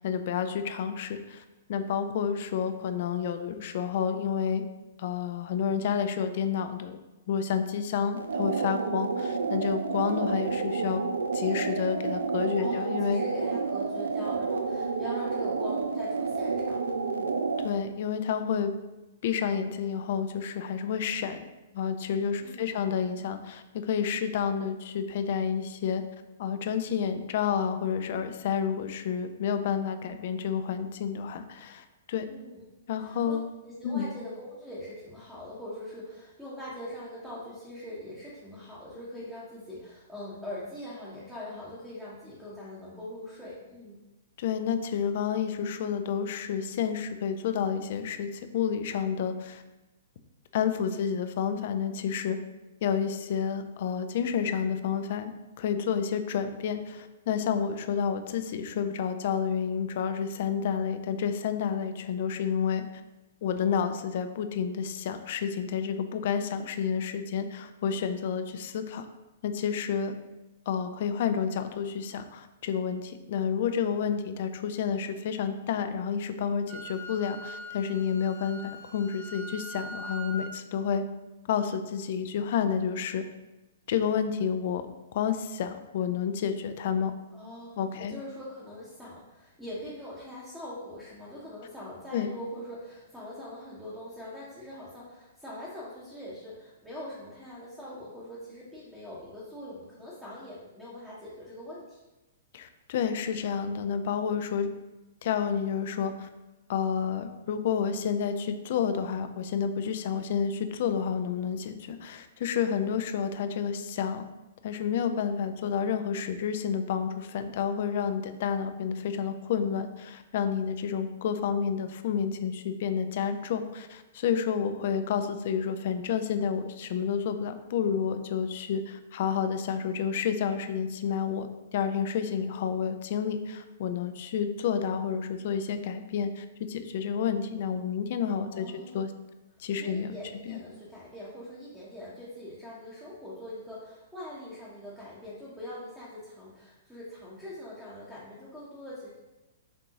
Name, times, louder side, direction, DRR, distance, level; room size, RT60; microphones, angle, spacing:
voice 1, 0.0-1.4 1.7-4.6 5.0-7.0 7.3-11.0 11.3-13.2 17.6-18.7 19.2-21.5 21.7-26.0 26.4-32.3 32.9-33.4 33.8-34.1 44.4-49.6 50.5-52.4 52.8-62.8 63.4-69.1 69.4-70.1 70.7-81.0 81.5-83.2 83.9-84.9 85.1-87.1 87.8-88.2 92.1-92.3 102.5-104.7 105.2-106.3 106.7-114.2 114.6-131.5 131.7-138.7 138.9-139.1 139.6-140.1 140.5-140.6, left 7 dB, 45° left, 9 dB, 0.3 m, -30 dB
sound 1, 8.2-17.8, right 4 dB, 65° right, 0.3 m, -30 dB
voice 2, 12.6-17.3 22.4-22.8 32.3-32.6 33.0-33.4 33.6-44.0 87.3-102.0 138.5-139.0 139.7-149.1, left 1 dB, 5° right, -8 dB, 0.9 m, -42 dB
Wind instrument woodwind instrument, 76.7-80.5, equal, 45° right, 0.8 m, -42 dB
5.4 x 2.6 x 2.9 m, 1.0 s
figure-of-eight pair, 110°, 0 cm